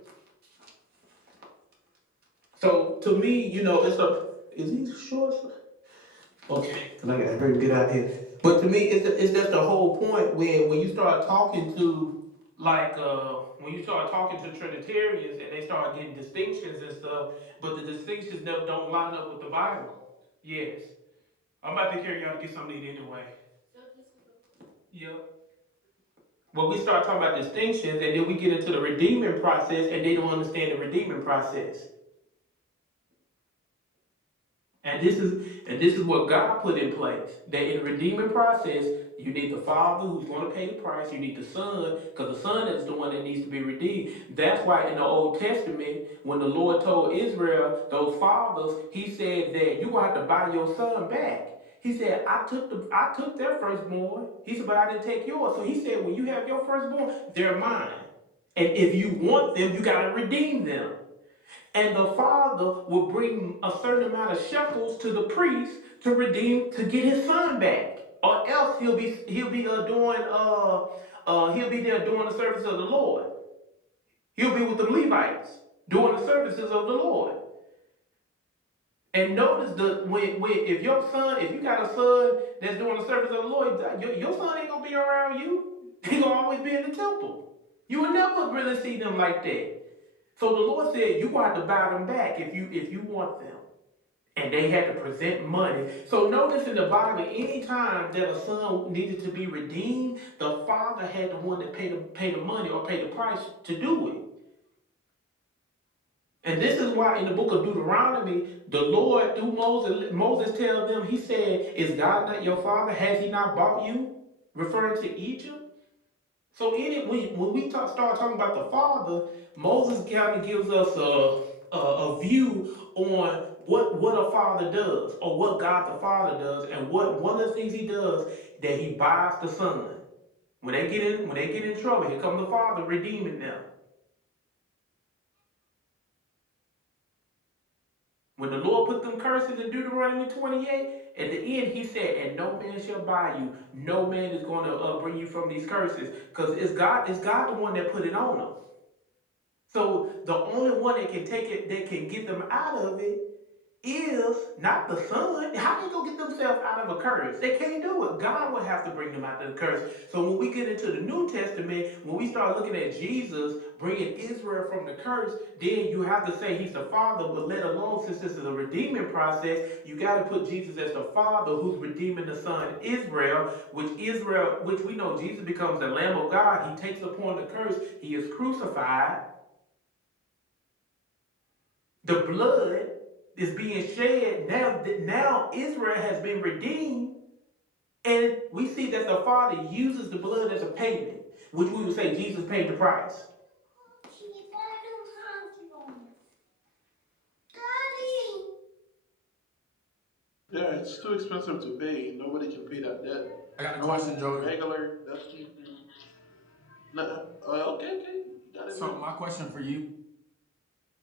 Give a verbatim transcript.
So to me, you know, it's a. Is he short? Okay, because I got a very good idea. But to me, it's the, it's just the whole point where when you start talking to like uh when you start talking to Trinitarians and they start getting distinctions and stuff, but the distinctions never don't line up with the Bible. Yes, I'm about to carry y'all to get something to eat anyway. Yep. When we start talking about distinctions and then we get into the redeeming process and they don't understand the redeeming process. And this is and this is what God put in place. That in the redeeming process, you need the Father who's going to pay the price. You need the Son, because the Son is the one that needs to be redeemed. That's why in the Old Testament, when the Lord told Israel, those fathers, he said that you're going to have to buy your son back. He said, I took the I took their firstborn. He said, but I didn't take yours. So he said, when you have your firstborn, they're mine. And if you want them, you got to redeem them. And the father will bring a certain amount of shekels to the priest to redeem, to get his son back, or else he'll be he'll be uh, doing uh uh he'll be there doing the service of the Lord. He'll be with the Levites doing the services of the Lord. And notice the when when if your son, if you got a son that's doing the service of the Lord, your, your son ain't gonna be around you. He gonna always be in the temple. You will never really see them like that. So the Lord said, you got to buy them back if you if you want them. And they had to present money. So notice in the Bible, anytime that a son needed to be redeemed, the father had the one that paid the, pay the money or pay the price to do it. And this is why in the book of Deuteronomy, the Lord, through Moses, Moses tells them, he said, is God not your father? Has he not bought you? Referring to Egypt. So in it, when, when we talk, start talking about the Father, Moses kind of gives us a, a, a view on what, what a father does, or what God the Father does, and what one of the things he does, that he buys the son. When they get in, when they get in trouble, here comes the Father redeeming them. When the Lord put them curses in Deuteronomy twenty-eight, at the end he said, and no man shall buy you. No man is going to uh, bring you from these curses. Because it's God, it's God the one that put it on them. So the only one that can take it, that can get them out of it, is not the son. How can they go get themselves out of a curse? They can't do it. God will have to bring them out of the curse. So when we get into the New Testament, when we start looking at Jesus bringing Israel from the curse, then you have to say he's the Father, but let alone, since this is a redeeming process, you got to put Jesus as the Father who's redeeming the son Israel, which Israel, which we know Jesus becomes the Lamb of God. He takes upon the curse. He is crucified. The blood is being shed. Now, now Israel has been redeemed, and we see that the Father uses the blood as a payment, which we would say Jesus paid the price. Yeah, it's too expensive to pay. Nobody can pay that debt. I got a question, Joey. Regular, that's cheap. No, uh, okay, okay. So my question for you.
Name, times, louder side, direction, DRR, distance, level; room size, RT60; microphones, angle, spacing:
voice 1, 2.6-4.2 4.6-5.4 5.9-6.2 6.4-12.1 12.6-17.2 17.6-20.0 20.4-20.8 21.6-23.3 23.7-23.8 24.9-25.2 26.5-31.8 34.8-37.2 37.5-38.9 39.2-46.0 46.2-51.4 51.8-58.0 58.6-60.9 61.5-67.9 68.2-73.3 74.4-75.3 75.9-77.3 79.1-82.3 82.6-85.7 86.0-87.4 87.9-89.7 90.4-93.6 94.4-104.2 106.4-114.1 114.5-115.6 116.6-119.2 119.6-121.4 121.7-123.4 123.6-130.0 130.6-133.6 138.4-140.9 141.1-148.5 149.7-153.2 153.8-179.2 182.0-182.9 183.4-187.1 188.0-191.2 191.5-193.2 194.1-195.4 195.7-195.9 197.5-198.4, equal, 50° right, -2 dB, 1.3 m, -26 dB
voice 2, 200.5-203.4 203.8-208.9, left 3 dB, 75° left, 3 dB, 0.7 m, -34 dB
voice 3, 203.6-204.5 208.7-209.8, right 1 dB, 10° right, 1 dB, 0.6 m, -33 dB
4.5 x 3.5 x 2.4 m, 0.81 s
head